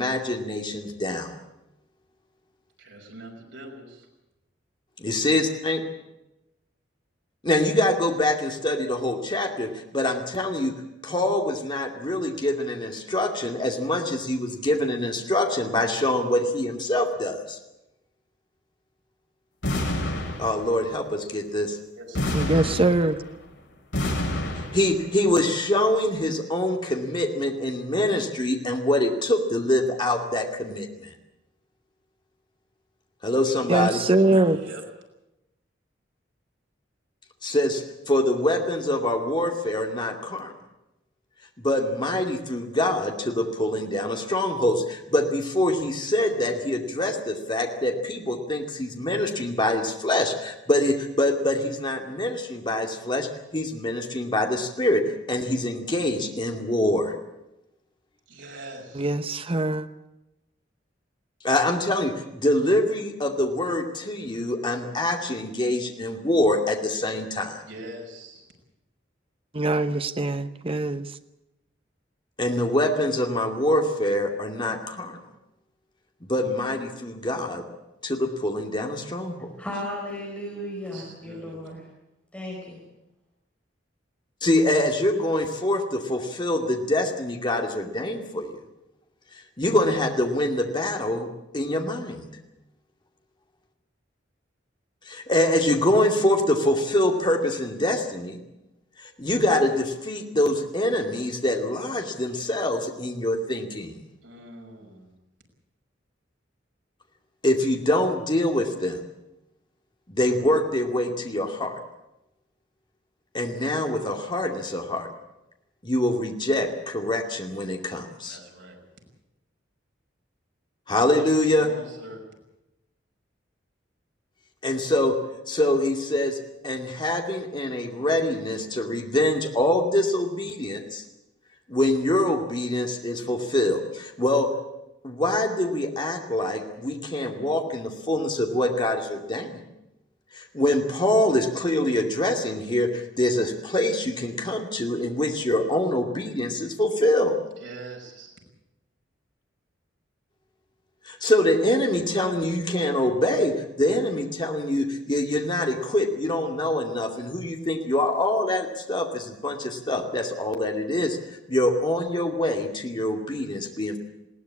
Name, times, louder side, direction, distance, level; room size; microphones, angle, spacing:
voice 1, 0.0-1.4 5.0-5.8 7.4-10.7 11.0-17.6 20.4-21.8 24.6-31.1 33.2-34.0 37.4-40.6 41.6-55.0 55.3-57.2 61.4-67.6 72.4-75.2 76.3-77.6 78.0-79.5 84.4-88.6 89.6-92.2 95.1-98.4 99.0-104.0 107.4-109.0 110.1-111.7 113.3-115.1 115.8-118.4 120.9-121.7 124.6-125.2 125.5-126.4 126.6-131.0 131.7-134.5 135.0-139.6 140.3-147.4 151.0-161.2 161.5-164.0, left 1 dB, 25° left, 2.5 m, -25 dB
voice 2, 2.8-4.1 21.9-22.9 34.0-34.8 58.3-59.2 67.7-68.5 80.9-81.6 104.2-105.1 118.2-118.8 121.6-122.3 147.6-148.3, right 1 dB, 85° right, 5.7 m, -43 dB
Miners Explosion, 19.6-20.9 22.1-23.4 23.9-25.1, left 1 dB, 75° left, 6.2 m, -28 dB
voice 3, 22.3-23.2 33.7-34.6 58.9-59.9 69.5-71.1, right 2 dB, 30° right, 1.0 m, -22 dB
voice 4, 79.6-81.8 82.3-82.8, left 1 dB, 10° left, 4.9 m, -35 dB
20.5 x 17.0 x 8.5 m
head